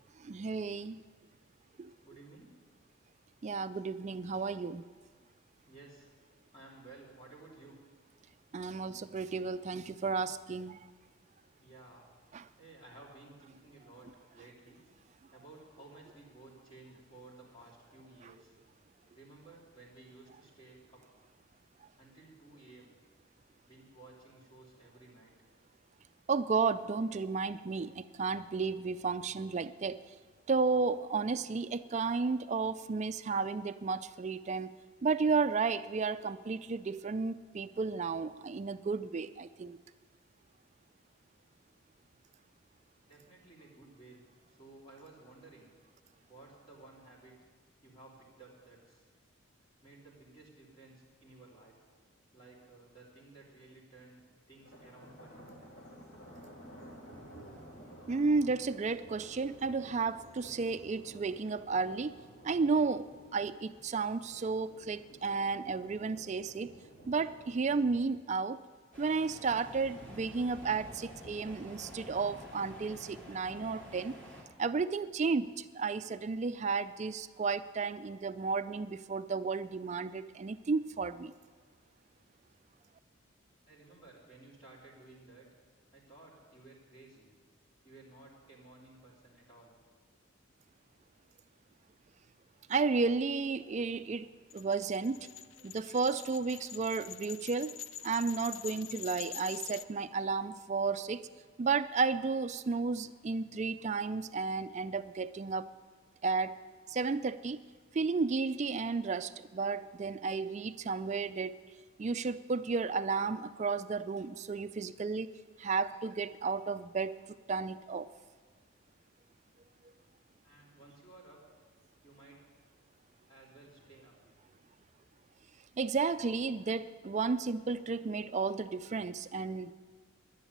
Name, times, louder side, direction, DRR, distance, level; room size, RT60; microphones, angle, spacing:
voice 1, 0.2-1.0 1.8-1.9 3.4-4.8 8.5-10.9 12.3-12.4 26.3-30.0 30.5-34.7 35.0-39.8 58.1-62.2 62.4-66.7 67.1-68.6 69.0-74.2 74.6-81.3 92.7-94.3 94.5-95.3 95.6-97.7 98.0-101.3 101.6-105.7 106.2-106.5 106.9-107.6 107.9-111.6 112.0-115.3 115.6-117.2 117.5-118.1 125.8-129.7, right 4 dB, 35° right, 14 dB, 0.3 m, -33 dB
voice 2, 2.0-2.5 5.7-6.1 6.5-7.8 11.6-12.1 12.6-14.8 15.3-18.5 19.1-21.0 22.0-22.9 23.6-25.3 43.0-44.2 44.5-45.7 46.3-47.5 47.8-49.1 49.6-51.8 52.3-54.2 54.5-55.5 83.6-85.5 85.9-87.3 87.8-89.7 120.4-121.4 122.0-122.4 123.3-124.1, right 2 dB, 25° left, -5 dB, 3.1 m, -55 dB
sound 1, 54.6-68.0, equal, 50° left, 2.9 m, -53 dB
sound 2, 68.9-74.4, equal, 5° left, 2.5 m, -49 dB
sound 3, 94.5-99.8, left 9 dB, 70° left, 0.5 m, -45 dB
11.0 x 10.0 x 9.6 m, 1.5 s
head